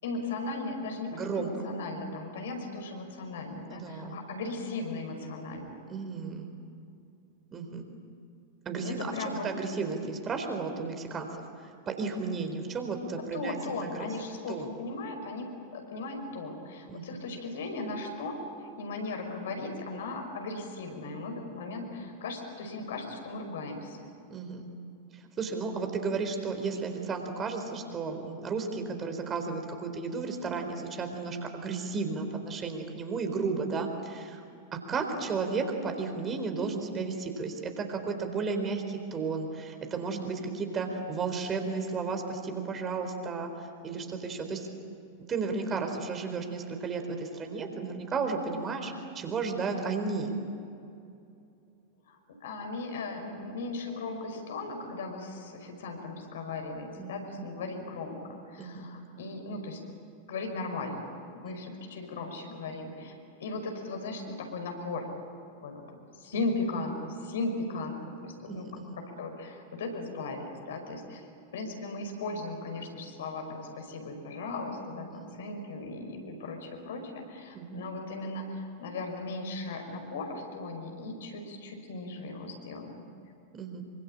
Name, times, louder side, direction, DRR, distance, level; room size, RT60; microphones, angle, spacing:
voice 1, 0.0-5.8 8.7-9.5 13.2-24.1 52.1-59.8 60.3-61.1 61.4-65.1 65.6-68.7 69.0-71.3 71.5-83.0, left 3 dB, 60° left, 4 dB, 5.5 m, -37 dB
voice 2, 1.1-1.5 3.7-4.2 5.9-6.5 7.5-7.8 8.7-11.4 11.9-14.1 14.5-14.7 16.9-17.2 24.3-24.7 25.1-34.4 34.7-44.7 45.3-50.3 57.0-57.5 58.6-58.9 61.4-61.6 66.3-66.4 68.5-69.0 75.1-75.4 77.5-77.8 83.5-83.8, right 4 dB, 25° right, 5 dB, 4.1 m, -33 dB
27.0 x 25.0 x 8.9 m, 2.6 s
figure-of-eight pair, 90°, 0 cm